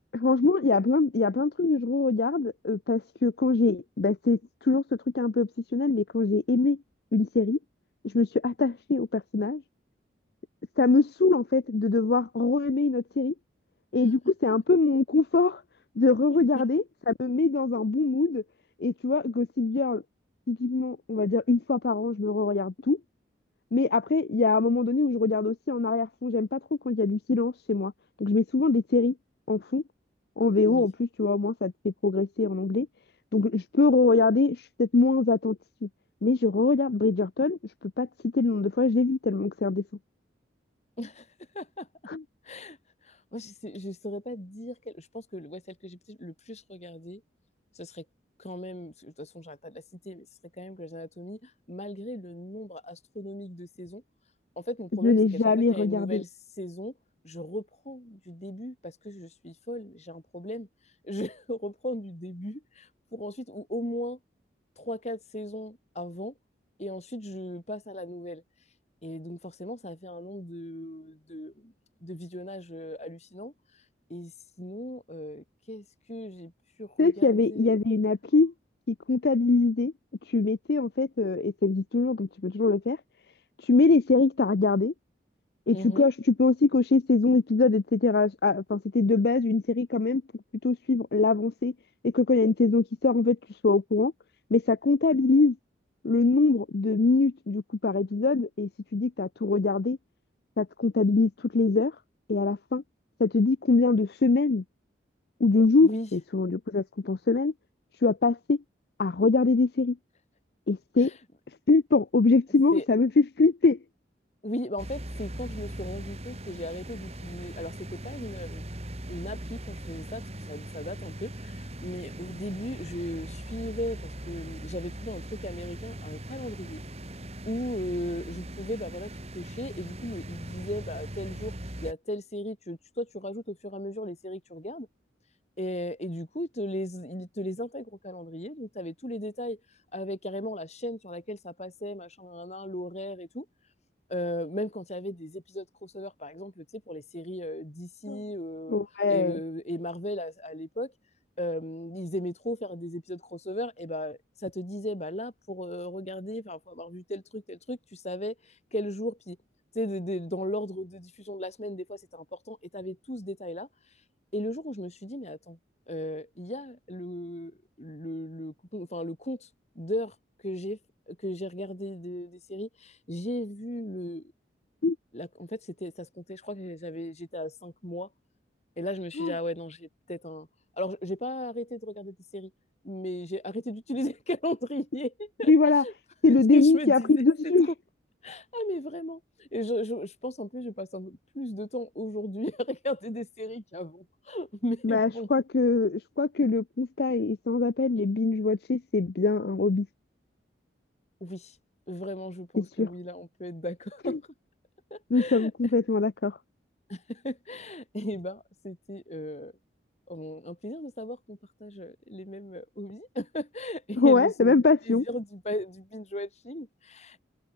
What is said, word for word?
Franchement, il y a plein, il y a plein de trucs que je re-regarde euh, parce que quand j'ai, bah, c'est toujours ce truc un peu obsessionnel, mais quand j'ai aimé une série, je me suis attachée au personnage. Ça me saoule en fait de devoir re-aimer une autre série. Et du coup, c'est un peu mon confort de re-regarder. Ça me met dans un bon mood. Et tu vois, Gossip Girl, typiquement, on va dire une fois par an, je me re-regarde tout. Mais après, il y a un moment donné où je regarde aussi en arrière-fond. J'aime pas trop quand il y a du silence chez moi. Donc je mets souvent des séries en fond, en V O en Oui. plus, tu vois, au moins ça te fait progresser en anglais. Donc je peux re-regarder, je suis peut-être moins attentive. Mais je re-regarde Bridgerton, je peux pas te citer le nombre de fois que j'ai vu tellement que c'est indécent. Moi, je sais, je saurais pas te dire quelle. Je pense que ouais, celle que j'ai peut-être le plus regardée, ce serait quand même, parce que de toute façon, j'arrête pas de la citer, mais ce serait quand même Grey's Anatomy, malgré le nombre astronomique de saisons. En fait, mon Je problème, c'est l'ai qu'à chaque fois jamais qu'il y a une nouvelle regardé. saison, je reprends du début parce que je suis folle, j'ai un problème. Je reprends du début pour ensuite, ou au moins trois quatre saisons avant, et ensuite je passe à la nouvelle. Et donc forcément, ça a fait un nombre de, de, de visionnages euh, hallucinants. Et sinon, euh, qu'est-ce que j'ai pu Tu sais qu'il y avait, il y regarder? avait une appli qui comptabilisait. Tu mettais en fait, euh, et ça existe toujours, donc tu peux toujours le faire. Tu mets les séries que tu as regardées et tu Mhm. coches. Tu peux aussi cocher saison, épisode, et cetera. Ah, Enfin, c'était de base une série quand même pour plutôt suivre l'avancée et que quand il y a une saison qui sort, en fait, tu sois au courant. Mais ça comptabilise le nombre de minutes du coup par épisode. Et si tu dis que tu as tout regardé, ça te comptabilise toutes les heures. Et à la fin, ça te dit combien de semaines ou de jours, et Oui, souvent du coup ça se compte en semaines, tu as passé à regarder des séries. Et c'est flippant. Objectivement, c'est ça me fait flipper. oui, bah en fait, c'est quand je me suis rendu compte que j'ai arrêté d'utiliser. Alors, c'était pas une, une appli quand je faisais ça, parce que ça, ça date un peu. Mais au début, je suivais, parce que j'avais trouvé un truc américain, un calendrier, où euh, je pouvais, bah voilà, tout cocher. Et du coup, il disait, bah, tel jour, il y a telle série, tu, tu- toi, tu rajoutes au fur et à mesure les séries que tu regardes. Et, et du coup, il te les, il te les intègre au calendrier. Donc, tu avais tous les détails avec carrément la chaîne sur laquelle ça passait, machin, nan, nan, l'horaire et tout. Euh, même quand il y avait des épisodes crossover, par exemple, tu sais, pour les séries euh, D C euh, et, Ouais. euh, et Marvel à, à l'époque, euh, ils aimaient trop faire des épisodes crossover, et bah, ça te disait, bah là, pour euh, regarder, enfin, pour avoir vu tel truc, tel truc, tu savais quel jour, puis, tu sais, de- de- dans l'ordre de diffusion de la semaine, des fois, c'était important, et tu avais tout ce détail-là. Et le jour où je me suis dit, mais attends, euh, il y a le, le, le, enfin, le compte d'heures que j'ai que j'ai regardé des, des séries, j'ai vu le. La, en fait, c'était, ça se comptait, je crois que j'avais, j'étais à cinq mois. Et là, je me suis dit, Oh, ah ouais, non, j'ai peut-être un. Alors, j'ai pas arrêté de regarder des séries, mais j'ai arrêté d'utiliser le calendrier oui, voilà. C'est le parce que je déni me qui a pris le disais, c'est dessus. trop. Ah, mais vraiment. Et je, je, je pense en plus, je passe un peu plus de temps aujourd'hui à regarder des séries qu'avant. Mais Bah, je bon. crois que, je crois que le constat est sans appel, les binge-watcher, c'est bien un hobby, Oui, vraiment, je c'est pense que sûr. oui, là, on peut être d'accord. Nous sommes complètement d'accord. Et ben, c'était euh, un un plaisir de savoir qu'on partage les mêmes hobbies et Ouais, c'est aussi le même passion. plaisir du, ba- du binge-watching.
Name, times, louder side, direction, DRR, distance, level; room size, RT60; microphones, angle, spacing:
voice 1, 0.1-4.8 5.1-6.8 7.1-7.6 8.0-9.6 10.8-13.3 13.9-15.6 16.0-18.4 18.8-20.0 20.5-23.0 23.7-26.6 26.8-27.9 28.2-29.1 29.5-29.8 30.4-32.9 33.3-35.9 36.2-38.1 38.3-39.8 42.1-42.2 54.9-56.2 77.0-78.5 78.9-79.9 80.3-83.0 83.6-84.9 85.7-90.2 90.6-91.7 92.0-94.1 94.5-95.6 96.0-100.0 100.6-101.9 102.3-102.8 103.2-104.6 105.4-107.5 108.0-108.6 109.0-110.0 110.7-111.1 111.7-113.8 148.1-148.2 148.7-149.4 174.8-175.0 179.2-179.3 185.5-185.8 186.2-187.7 194.8-199.9 202.6-202.9 204.0-204.2 205.1-206.4 214.0-215.0, left 3 dB, 55° left, 0.5 m, -23 dB
voice 2, 41.5-41.9 42.5-42.8 43.1-47.2 47.8-48.0 48.4-50.3 50.6-54.0 54.6-55.2 55.6-56.3 56.6-56.9 57.2-60.7 61.0-64.2 64.8-66.3 66.8-68.4 69.0-71.7 72.0-73.5 74.1-74.3 74.6-76.5 76.8-77.7 85.7-86.1 105.8-106.1 111.0-111.1 112.7-112.9 114.4-118.6 119.1-120.2 120.5-126.8 127.5-131.5 131.8-134.9 135.6-139.6 139.9-143.4 144.1-148.8 149.1-150.9 151.4-158.3 158.7-159.4 159.7-163.7 164.3-165.6 165.9-169.5 169.8-170.1 170.4-170.8 171.1-174.2 175.1-178.1 178.8-180.5 180.8-182.5 182.8-185.5 185.8-185.9 186.3-187.5 188.2-195.3 201.2-201.5 201.9-204.2 204.9-205.5 206.9-209.5 210.1-214.5 214.9-217.2, left 1 dB, 35° left, 4.6 m, -36 dB
speed boat outboard motor medium gear down and shut off, 114.8-131.9, right 1 dB, 35° right, 7.7 m, -40 dB
open air
head